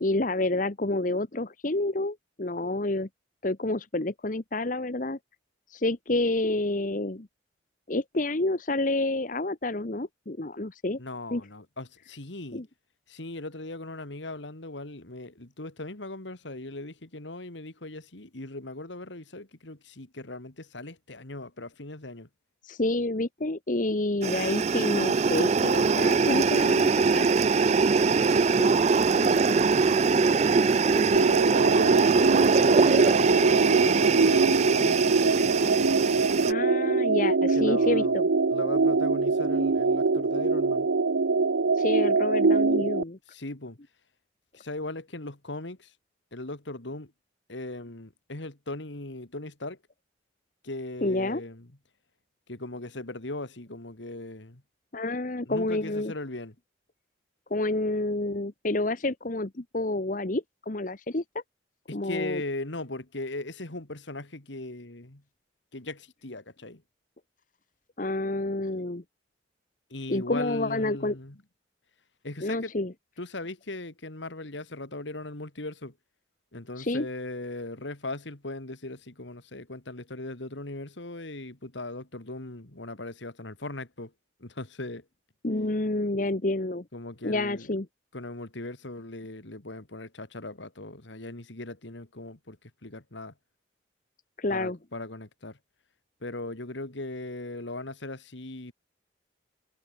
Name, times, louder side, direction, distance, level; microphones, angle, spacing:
voice 1, 0.0-3.1 3.4-5.2 5.7-7.3 7.9-11.0 11.3-11.4 12.5-12.6 22.6-27.3 27.6-27.7 36.5-38.3 41.8-43.2 51.0-51.4 54.9-56.1 57.5-61.2 61.9-62.4 68.0-69.0 70.1-71.1 72.4-72.9 76.8-77.1 85.4-86.8 87.2-87.9 94.4-94.8, left 2 dB, 45° left, 1.1 m, -29 dB
voice 2, 11.0-12.6 13.1-22.3 28.2-31.3 31.5-32.0 32.8-35.0 37.5-38.2 38.5-40.9 43.3-43.8 44.5-45.9 46.3-47.1 47.5-49.8 50.6-51.7 52.5-54.6 55.4-56.6 61.9-65.2 65.7-66.8 69.9-71.4 72.2-72.7 73.2-76.0 76.5-84.1 84.4-85.1 86.9-87.7 88.1-93.3 94.5-95.6 96.2-98.7, left 2 dB, 70° left, 2.3 m, -39 dB
sound 1, 24.2-36.5, right 4 dB, 35° right, 0.3 m, -22 dB
sound 2, 31.1-43.0, right 3 dB, 85° right, 0.8 m, -24 dB
head